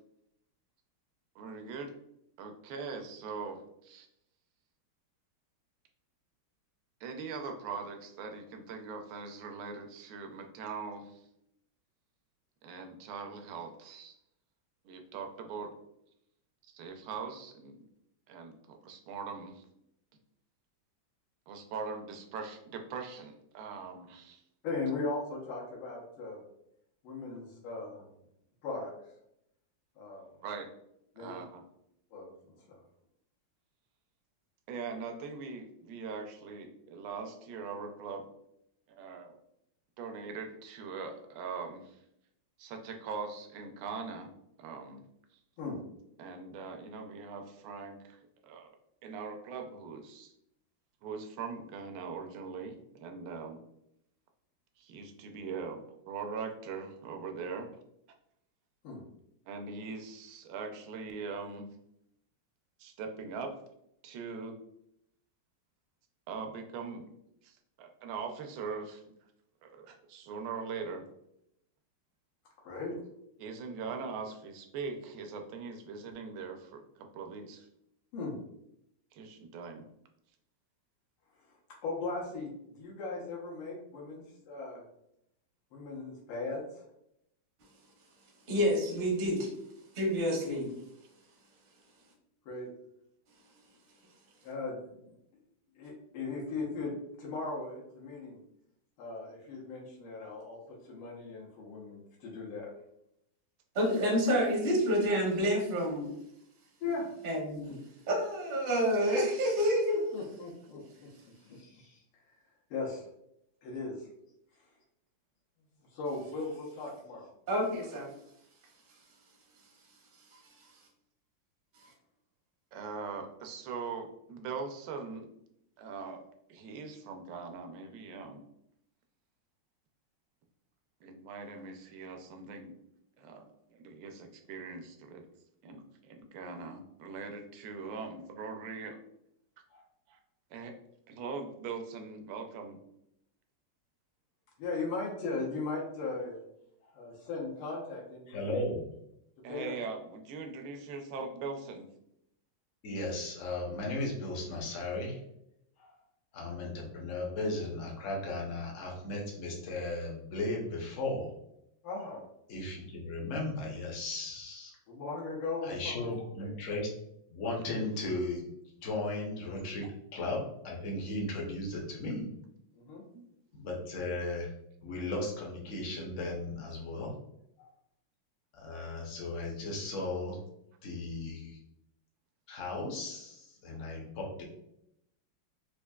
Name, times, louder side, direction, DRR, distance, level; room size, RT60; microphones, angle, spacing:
voice 1, 1.4-1.9 2.4-4.1 7.0-11.2 12.6-14.1 14.8-15.7 16.7-17.9 18.3-19.6 21.5-24.4 30.4-30.7 31.2-31.6 34.7-38.3 38.9-39.4 40.0-42.0 42.6-44.3 44.6-45.0 46.2-48.2 48.4-48.7 49.0-50.3 51.0-53.6 54.8-57.7 59.5-61.7 62.8-63.5 64.0-64.5 66.3-67.1 67.4-69.0 69.6-71.1 73.4-77.7 79.1-79.9 122.7-125.3 125.8-128.4 131.0-132.7 133.2-135.2 135.6-139.0 140.1-140.2 140.5-140.7 141.1-142.8 149.4-151.9 173.1-173.2, right 5 dB, 75° right, 5 dB, 1.2 m, -41 dB
voice 2, 24.6-26.4 27.0-28.0 28.6-28.9 30.0-30.3 31.1-31.3 32.1-32.8 45.6-45.8 58.8-59.0 72.6-73.0 78.1-78.3 81.8-84.8 85.7-86.7 92.5-92.7 94.4-95.1 95.8-98.4 99.0-102.7 106.8-107.1 110.1-111.1 111.4-112.0 112.7-113.0 113.6-114.1 115.9-117.3 139.7-139.8 144.6-146.4 146.8-148.6 149.5-149.7 155.8-155.9 156.3-156.5 161.8-162.2 164.9-166.5 172.7-173.0 177.6-177.7 183.7-183.8, left 3 dB, 85° left, -3 dB, 1.7 m, -38 dB
voice 3, 88.5-89.5 89.9-90.7 103.7-106.1 107.2-107.8 108.1-110.1 117.5-118.1, equal, 50° right, -2 dB, 0.6 m, -28 dB
voice 4, 148.3-148.9 152.8-155.2 156.3-161.3 162.5-164.7 165.6-166.9 167.3-168.4 168.8-172.3 173.5-174.5 174.8-177.1 178.5-180.4 180.8-181.6 182.5-184.4, left 2 dB, 60° left, -1 dB, 0.7 m, -36 dB
4.4 x 2.5 x 2.2 m, 0.78 s
omnidirectional pair, 2.3 m